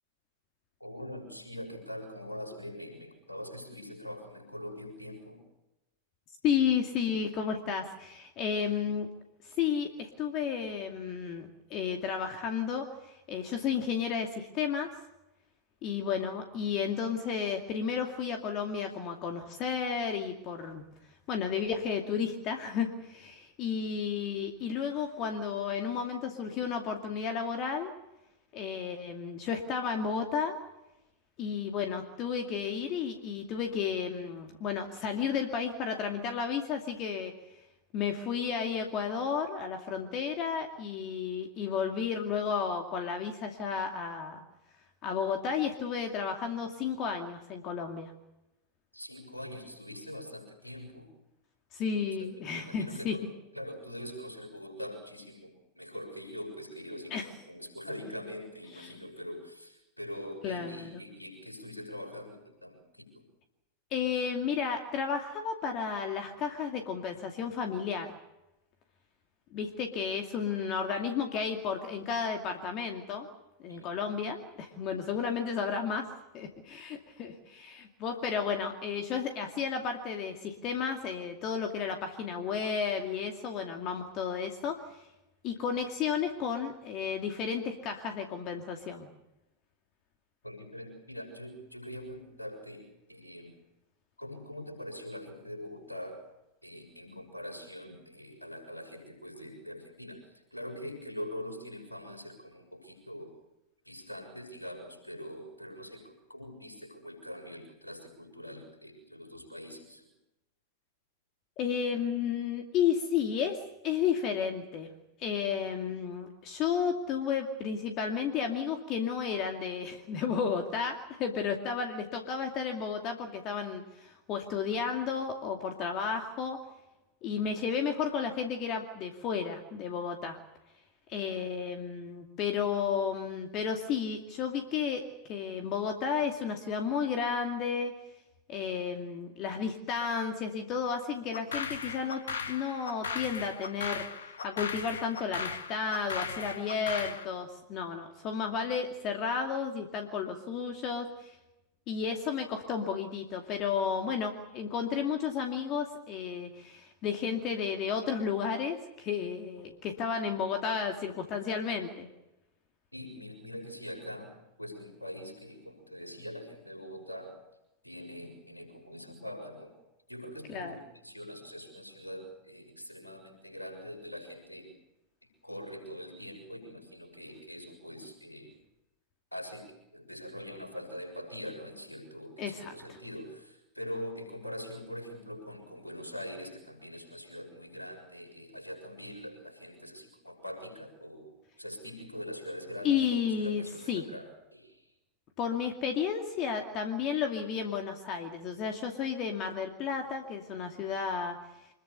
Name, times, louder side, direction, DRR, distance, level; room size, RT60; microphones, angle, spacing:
voice 1, 0.8-5.4 48.9-51.1 52.2-53.3 53.5-63.3 73.7-73.9 90.4-93.6 94.2-96.2 96.6-103.3 103.8-110.1 162.9-164.3 164.6-167.4 167.8-169.8 170.1-174.7 175.4-178.5 179.3-194.9, left 1 dB, 85° left, 3 dB, 6.7 m, -43 dB
voice 2, 6.4-9.1 9.4-14.9 15.8-20.8 21.3-27.9 28.5-30.6 31.4-37.3 37.9-44.4 45.0-48.1 51.7-53.2 57.1-57.3 58.7-58.9 60.4-61.0 63.9-68.1 69.5-73.3 73.6-76.1 76.3-85.0 85.4-89.1 111.6-113.6 113.8-114.9 115.2-126.6 127.2-130.4 131.1-137.9 138.5-144.1 144.4-151.4 151.9-162.1 170.5-170.8 182.4-183.0 192.8-194.0 195.4-201.4, left 6 dB, 40° left, 4 dB, 2.4 m, -32 dB
sound 1, 141.3-147.3, left 6 dB, 65° left, 1.5 m, -37 dB
25.5 x 22.0 x 6.9 m, 0.93 s
figure-of-eight pair, 90°, 0 cm